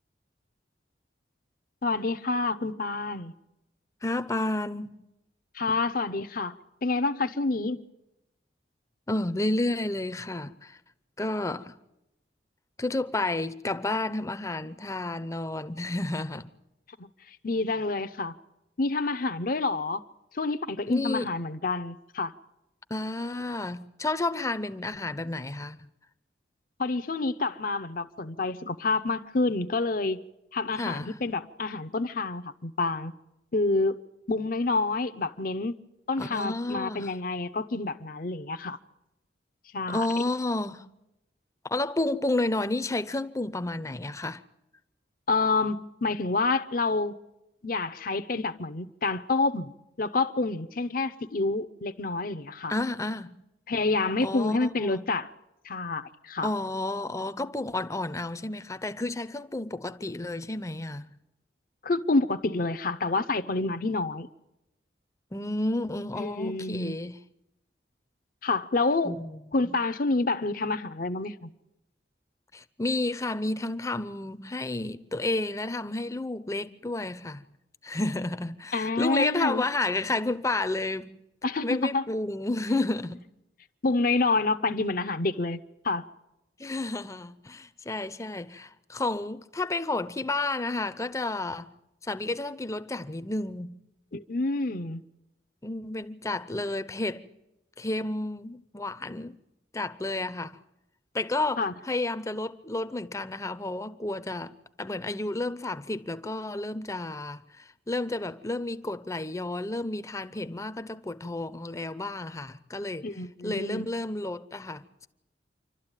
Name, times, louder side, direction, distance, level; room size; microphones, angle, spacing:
voice 1, 1.8-3.3 5.5-6.5 6.8-7.9 17.0-18.4 18.8-20.0 20.3-22.3 26.8-30.2 30.5-33.1 33.5-34.0 34.3-35.8 36.1-38.8 39.7-40.1 45.3-47.2 47.6-49.7 50.0-52.7 53.7-55.3 55.6-56.5 61.8-64.3 66.2-67.0 68.4-69.2 69.5-71.5 78.7-79.7 81.4-82.0 83.8-86.0 94.1-95.0 101.6-101.7 113.0-113.9, left 3 dB, 50° left, 0.7 m, -28 dB
voice 2, 4.0-5.0 9.1-10.8 11.2-11.8 12.8-16.5 20.9-21.3 22.9-25.9 30.8-31.2 36.2-37.2 39.9-40.9 41.6-44.4 52.7-53.4 54.2-55.0 56.4-61.1 65.3-67.2 69.0-69.7 72.5-77.5 77.8-81.1 81.6-83.3 86.6-91.7 92.0-93.8 95.6-97.3 97.8-99.4 99.7-100.5 101.1-113.1 113.4-115.1, left 2 dB, 15° left, 0.7 m, -31 dB
27.5 x 12.5 x 9.0 m
head